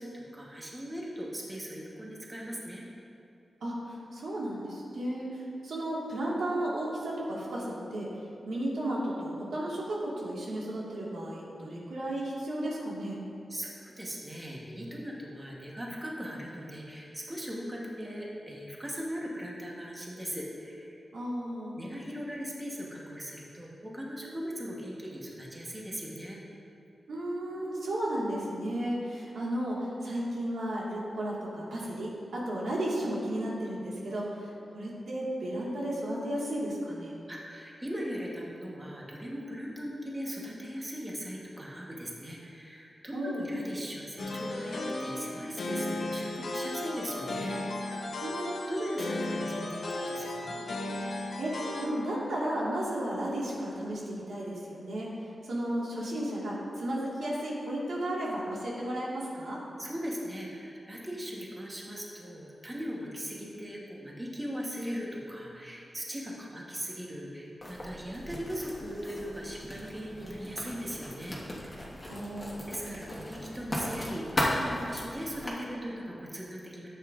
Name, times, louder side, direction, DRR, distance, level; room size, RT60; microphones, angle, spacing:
voice 1, 0.0-2.9 13.5-21.0 21.8-26.4 37.3-48.2 48.7-50.6 59.8-72.0 72.7-76.9, equal, 15° right, -3 dB, 1.1 m, -39 dB
voice 2, 3.6-8.1 8.5-13.2 21.1-21.8 27.1-37.2 43.1-43.5 48.2-48.7 51.4-55.1 55.4-59.6 72.1-72.7, right 1 dB, 85° right, -5 dB, 1.7 m, -34 dB
sound 1, 44.2-51.9, left 2 dB, 65° left, 0.9 m, -35 dB
Writing, 67.6-75.5, left 1 dB, 20° left, 1.4 m, -36 dB
12.0 x 7.9 x 2.5 m, 2.8 s
wide cardioid pair, 135°, 0 cm